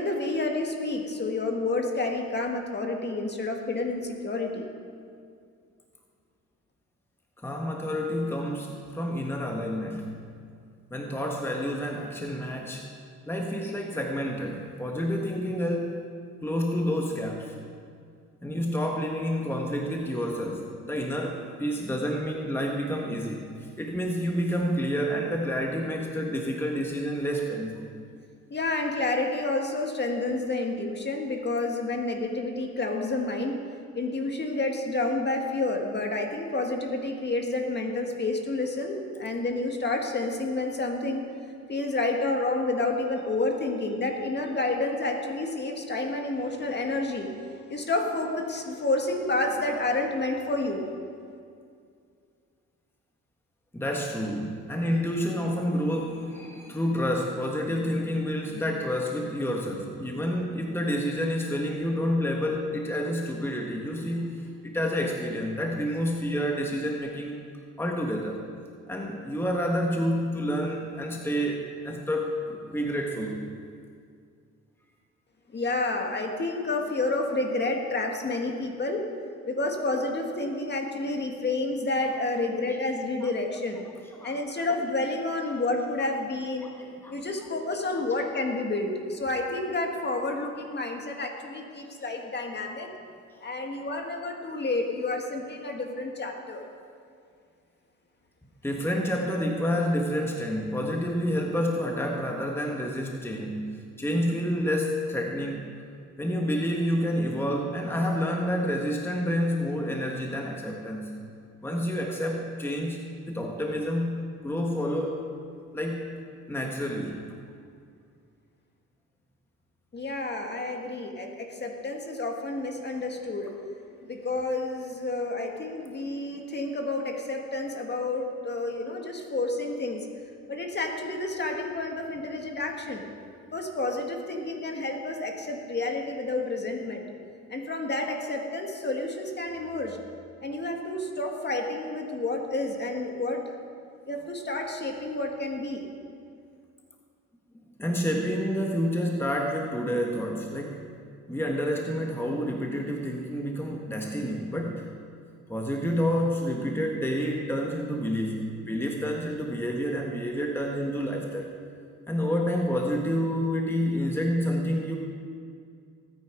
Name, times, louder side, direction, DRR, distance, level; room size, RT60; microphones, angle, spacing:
voice 1, 0.0-4.7 28.5-33.6 33.9-41.2 41.7-47.3 47.7-50.9 75.5-79.0 79.4-83.8 84.2-86.7 87.1-92.9 93.4-96.7 119.9-123.6 124.0-130.1 130.5-133.1 133.5-137.0 137.5-140.0 140.4-143.4 144.1-145.9, left 2 dB, 35° left, 2 dB, 1.9 m, -29 dB
voice 2, 7.4-10.1 10.9-12.9 13.3-16.0 16.4-17.6 18.4-27.9 53.7-67.4 67.8-68.4 68.9-73.5 83.2-83.3 84.2-84.3 86.6-87.2 93.4-93.5 98.6-105.7 106.2-111.2 111.6-115.3 115.7-116.1 116.5-117.3 147.8-150.9 151.3-154.9 155.5-161.5 162.1-165.0, equal, 10° left, 0 dB, 1.4 m, -29 dB
19.5 x 9.4 x 4.7 m, 2.3 s
cardioid pair, 90°, 30 cm